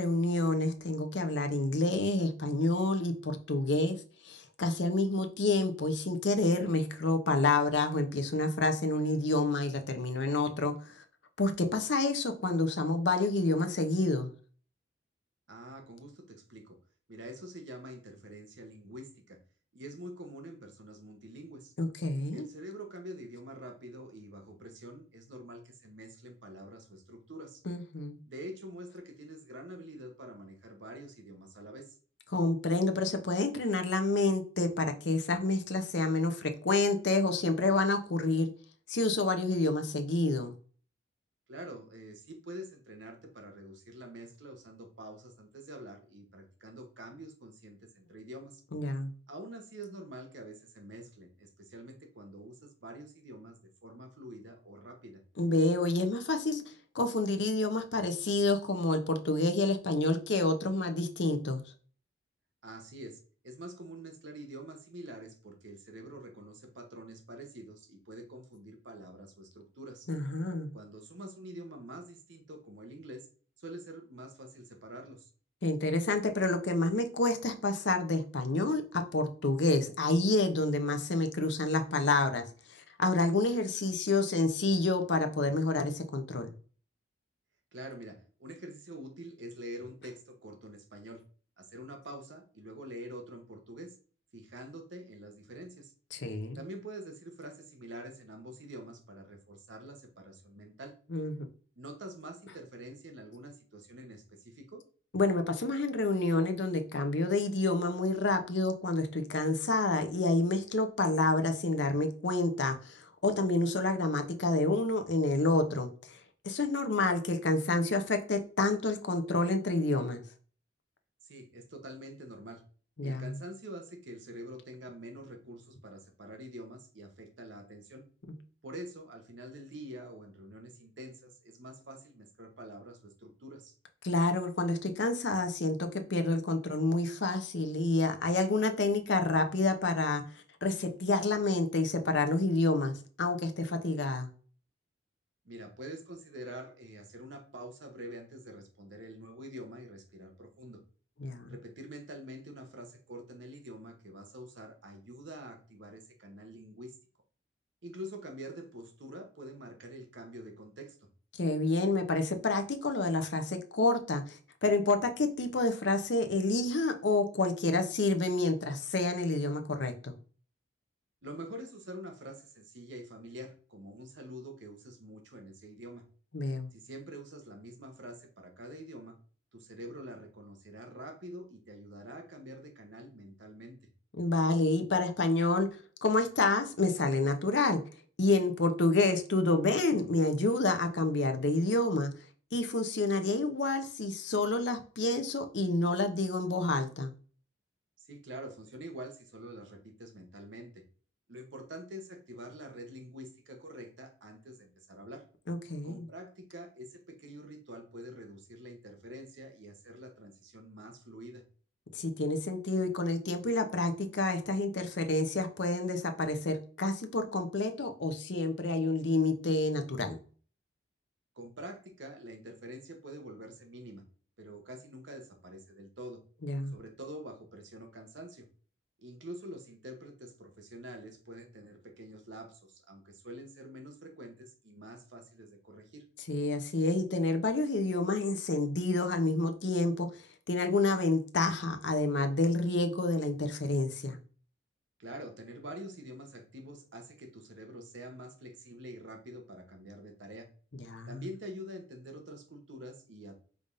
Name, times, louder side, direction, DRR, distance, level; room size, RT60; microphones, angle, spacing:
voice 1, 0.0-4.0 4.2-11.0 11.4-14.3 21.8-22.5 27.7-28.2 32.3-38.5 38.9-40.5 48.7-49.1 55.4-56.6 56.9-61.6 70.1-70.7 75.6-78.8 79.1-82.4 83.0-86.5 96.1-96.6 101.1-101.5 105.1-115.9 116.4-120.2 123.0-123.3 134.0-140.2 140.6-144.3 151.2-151.5 161.4-170.1 176.3-176.7 184.2-185.7 186.0-187.8 188.2-192.1 192.5-197.1 205.5-206.0 211.9-220.2 226.4-226.7 236.3-240.1 240.5-244.2 250.8-251.2, left 2 dB, 75° left, 7 dB, 0.7 m, -29 dB
voice 2, 15.5-16.8 17.1-19.4 19.7-21.7 22.3-27.6 28.3-31.9 41.5-48.6 49.3-55.2 62.6-63.2 63.4-70.1 70.7-73.3 73.6-75.3 87.7-91.2 91.6-93.9 94.3-95.9 96.6-100.9 101.8-104.8 121.2-122.6 123.0-128.0 128.6-133.7 145.4-150.8 151.5-156.9 157.8-160.9 171.2-176.0 176.7-179.1 179.5-183.8 198.1-200.8 201.3-205.2 205.8-211.4 221.4-224.0 224.4-226.2 226.7-228.5 229.0-236.1 245.0-250.5 251.1-253.3, right 1 dB, 80° right, 5 dB, 1.0 m, -46 dB
5.1 x 3.5 x 2.6 m, 0.40 s
head